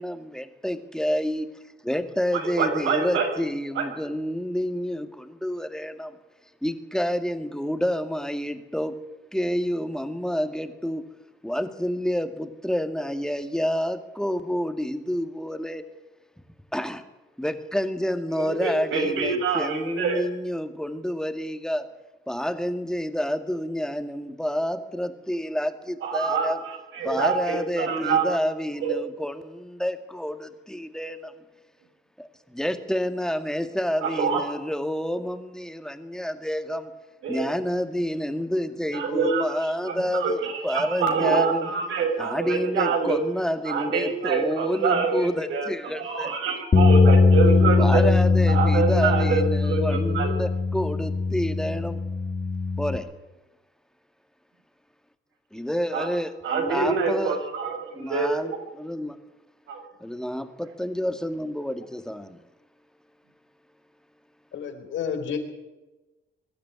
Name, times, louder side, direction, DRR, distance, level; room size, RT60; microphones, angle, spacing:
voice 1, 0.0-1.5 1.8-6.2 6.6-9.0 9.3-11.0 11.4-15.8 16.7-17.0 17.4-21.9 22.3-26.6 27.0-31.3 32.2-36.9 37.3-40.4 40.6-41.7 42.2-46.3 47.8-52.0 52.8-53.0 55.5-57.4 57.9-59.2 60.0-62.4, equal, 5° left, 7 dB, 2.1 m, -29 dB
voice 2, 2.3-3.3 3.8-3.9 18.3-20.2 26.0-28.3 28.8-29.0 34.0-34.4 37.2-37.4 38.9-43.2 43.7-45.7 45.9-48.1 48.5-50.3 55.9-56.1 56.4-58.6 59.7-59.8, right 5 dB, 80° right, 4 dB, 5.3 m, -26 dB
sound 1, 46.7-53.0, left 4 dB, 35° left, 1.8 m, -20 dB
voice 3, 64.5-65.4, left 7 dB, 70° left, 4 dB, 4.5 m, -30 dB
23.0 x 12.5 x 9.6 m, 1.1 s
cardioid pair, 90°, 20 cm